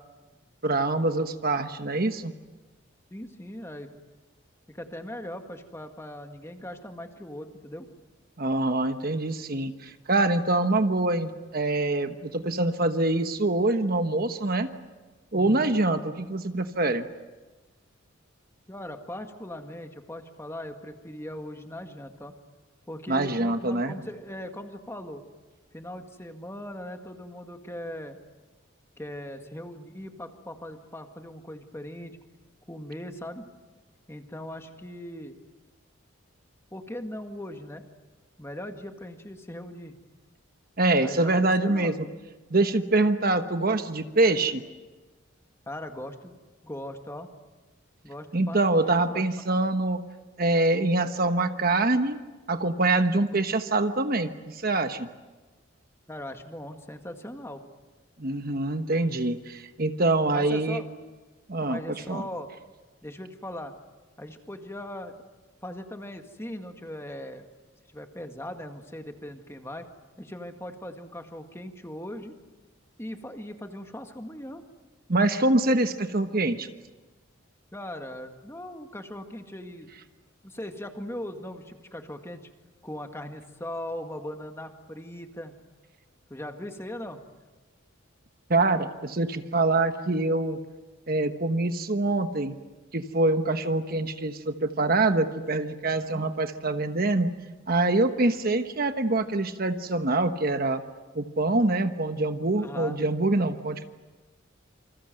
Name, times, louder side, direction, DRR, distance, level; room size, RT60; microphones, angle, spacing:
voice 1, 0.6-2.3 8.4-14.7 15.3-17.1 23.1-23.9 40.8-42.1 42.5-44.6 48.3-50.0 50.4-52.2 52.5-55.1 58.2-60.8 61.5-61.8 62.1-62.2 75.1-76.7 88.5-90.6 91.1-92.5 92.9-97.3 97.7-100.8 101.1-103.9, right 2 dB, 45° right, 8 dB, 1.2 m, -25 dB
voice 2, 3.1-3.9 4.7-7.9 15.3-15.7 18.7-22.4 22.9-25.2 25.7-28.2 29.0-32.2 32.7-33.5 34.1-35.4 36.7-37.8 38.4-39.9 41.0-42.0 45.7-46.4 46.6-47.3 48.0-49.7 56.1-57.6 60.3-60.9 61.6-62.5 63.0-63.7 64.2-65.1 65.6-67.5 67.9-69.9 70.2-72.4 73.0-74.6 77.7-79.9 80.4-82.5 82.8-85.5 86.3-87.2 95.9-96.2 102.5-103.0, left 1 dB, 10° left, 5 dB, 1.9 m, -39 dB
28.0 x 26.0 x 7.8 m, 1.2 s
head